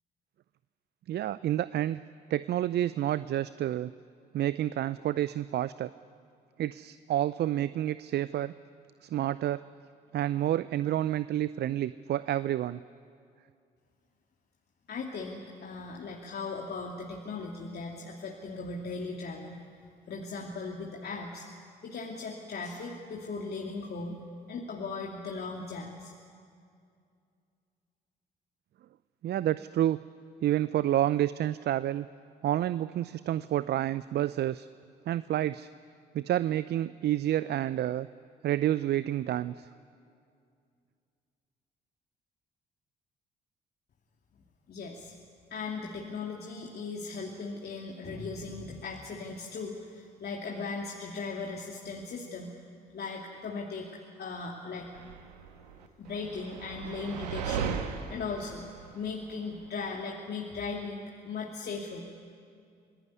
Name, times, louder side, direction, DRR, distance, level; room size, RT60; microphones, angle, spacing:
voice 1, 1.1-2.0 2.3-3.9 4.3-5.9 6.6-8.5 9.0-9.6 10.1-12.8 29.2-30.0 30.4-32.1 32.4-34.7 35.1-35.7 36.1-38.1 38.4-39.7, right 12 dB, 55° right, 16 dB, 0.6 m, -29 dB
voice 2, 14.9-19.6 20.1-21.5 21.8-24.2 24.5-26.1 44.7-45.1 45.5-52.5 52.9-53.9 54.2-55.0 56.0-58.7 58.9-62.1, left 4 dB, 50° left, -1 dB, 2.5 m, -38 dB
sound 1, 54.9-59.8, right 7 dB, 85° right, 1.4 m, -37 dB
26.5 x 17.5 x 9.6 m, 2.4 s
hypercardioid pair, 50°, 21 cm